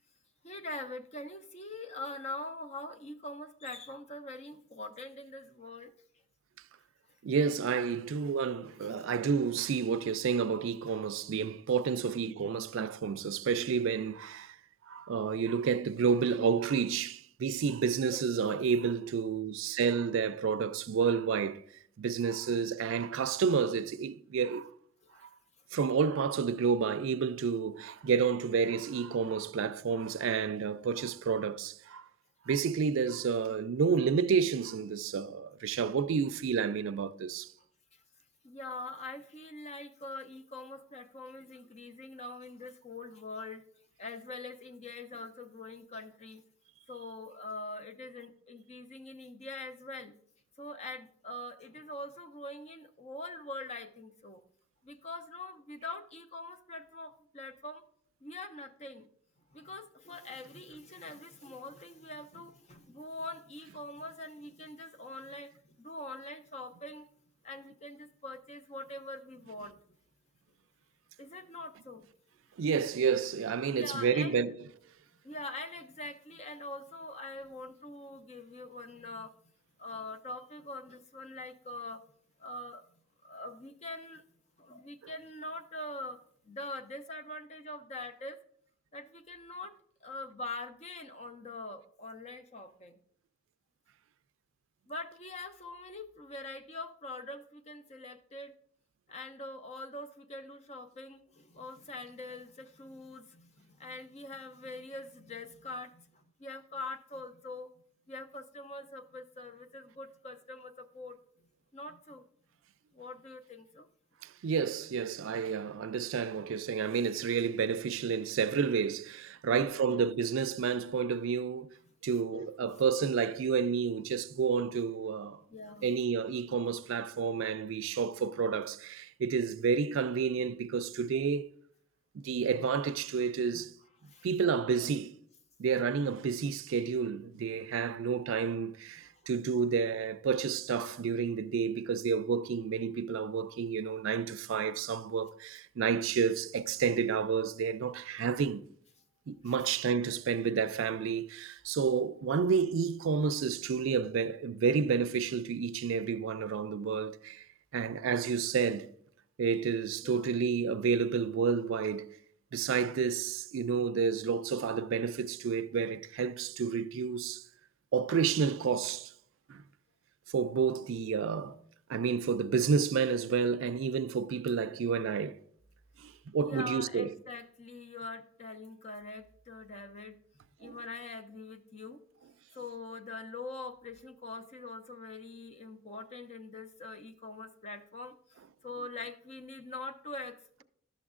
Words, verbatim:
Hey David, can you see uh, now how e-commerce platforms are very important in this world? Yes, I do. Un- uh, I do see what you're saying about e-commerce, the importance of e-commerce platforms, especially when uh, you look at the global outreach. We see businesses Yes. are able to sell their products worldwide. Businesses and customers, it's it, we are, from all parts of the globe are able to get onto various e-commerce platforms and uh, purchase products. Basically, there's uh, no limitations in this. Uh, Risha, what do you feel? I mean about this? Yeah, I feel like uh, e-commerce platform is increasing now in this whole world, as well as India is also growing country. So uh, it is in- increasing in India as well. So at uh, it is also growing in whole world. I think so because no, without e-commerce platform platform we are nothing. Because for every each and every small thing we have to go on e-commerce and we can just online do online shopping and we can just purchase whatever we want. Is it not so? Yes, yes. I mean, it's Yeah, very and ben- yeah, and exactly. And also, I want to give you one uh, uh, topic on this one. Like, uh, uh, uh, we can we cannot. Uh, the disadvantage of that is that we cannot uh, bargain on the online shopping, but we have so many variety of products we can select it, and uh, all those we can do shopping of sandals, uh, shoes, and we have various dress carts, we have carts also, we have customer service services, good customer support. Not so, what do you think so? yes, yes. I uh, understand what you're saying. I mean, it's really beneficial in several ways, right from the businessman's point of view to a person like you and me who just go onto uh, Yeah. any uh, e-commerce platform and we shop for products. It is very convenient because today the advantage to it is people are busy. They are running a busy schedule. They have no time to do their purchase stuff during the day because they are working. Many people are working, you know, nine to five. Some work night shifts, extended hours. They are not having much time to spend with their family. So one way e-commerce is truly a be- very beneficial to each and every one around the world. And as you said, it is totally available worldwide. Beside this, you know, there's lots of other benefits to it where it helps to reduce operational cost for both the uh, I mean for the businessman as well, and even for people like you and I. What would you Yeah, say? exactly. You are telling correct, uh, David. Even I agree with you. So the low operation cost is also very important in this uh, e-commerce platform. So like we need not to export.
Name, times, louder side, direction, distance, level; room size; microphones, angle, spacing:
voice 1, 0.4-5.9 18.1-18.6 25.0-25.3 37.9-38.0 38.4-43.6 44.0-46.4 46.9-50.1 50.6-54.4 54.8-57.8 58.2-59.1 59.5-67.0 67.4-70.0 71.2-72.1 73.7-74.4 75.2-79.5 79.8-82.0 82.4-84.2 84.6-86.2 86.4-88.4 88.9-89.7 90.0-93.0 94.9-98.5 99.1-107.7 108.1-111.2 111.7-112.2 112.9-113.9 119.5-120.0 121.8-121.9 122.3-122.8 125.5-125.9 133.5-133.7 134.0-134.3 139.0-139.1 143.8-144.0 149.4-149.7 160.0-160.3 176.4-180.2 180.6-182.0 182.5-188.1 188.6-190.6, left 2 dB, 30° left, 0.6 m, -43 dB
voice 2, 7.2-14.6 14.9-21.6 22.0-24.7 25.2-25.3 25.7-32.1 32.5-37.5 72.6-74.6 85.0-85.1 114.2-121.7 122.0-125.4 125.8-131.5 132.1-133.7 134.2-135.2 135.6-148.6 149.3-157.4 157.7-158.9 159.4-162.2 162.5-167.4 167.9-169.1 169.5-169.6 170.3-171.6 171.9-175.4 176.0-177.1 180.6-180.8, right 6 dB, 80° right, 0.4 m, -30 dB
11.5 x 7.1 x 2.4 m
head